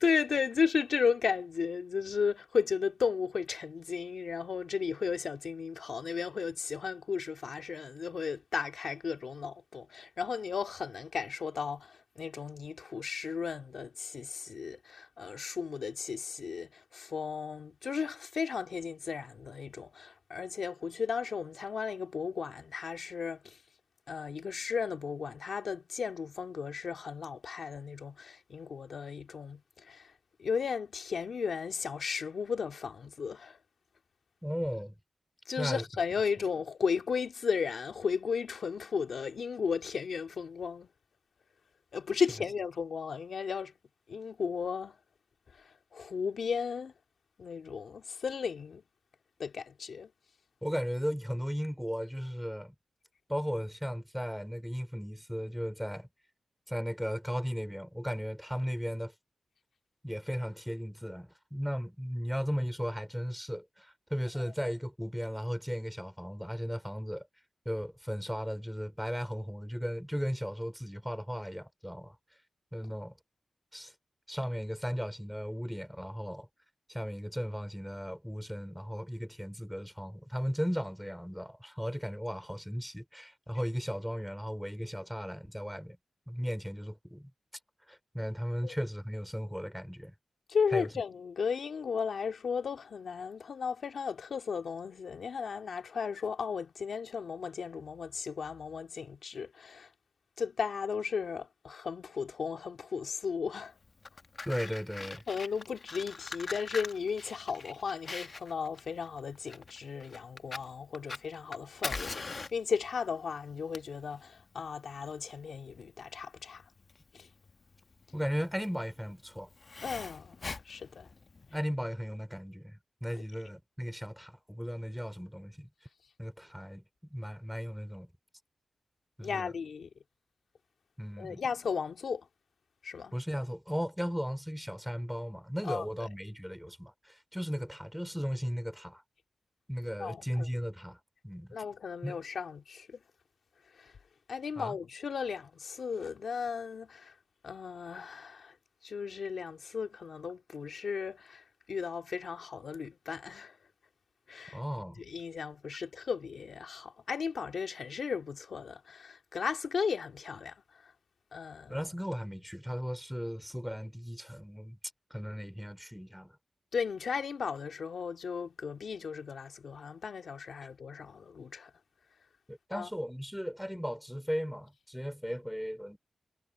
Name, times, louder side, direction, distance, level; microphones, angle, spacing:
voice 1, 0.0-23.6 24.1-30.1 30.4-33.6 35.5-40.9 41.9-43.7 44.1-45.0 45.5-46.9 47.4-48.8 49.4-50.1 83.5-83.6 88.6-88.8 90.5-99.9 100.4-103.7 105.3-116.6 117.1-117.3 119.8-121.1 129.2-129.9 131.2-132.3 132.8-133.1 135.6-136.1 140.0-140.5 141.5-143.0 143.7-143.9 144.3-147.1 147.4-148.6 148.8-153.6 154.3-154.6 155.0-160.9 161.3-161.8 166.7-171.7 172.7-172.9, left 6 dB, 80° left, 2.6 m, -35 dB
voice 2, 34.4-34.9 35.6-35.8 50.6-52.7 53.3-56.1 56.7-59.1 60.0-67.3 67.6-72.2 72.7-73.1 73.7-73.9 74.3-76.5 76.9-86.0 86.3-87.3 87.9-90.1 90.7-90.9 104.5-105.2 118.1-119.5 121.5-125.7 126.2-126.8 127.1-128.1 129.2-129.5 131.0-131.4 133.1-139.0 139.7-141.0 141.2-141.5 142.0-142.2 144.6-144.8 154.5-155.0 161.7-164.8 165.1-166.3 172.5-176.0, equal, ahead, 2.9 m, -36 dB
Fire, 103.8-121.6, left 4 dB, 55° left, 1.1 m, -43 dB
cardioid pair, 55°, 0 cm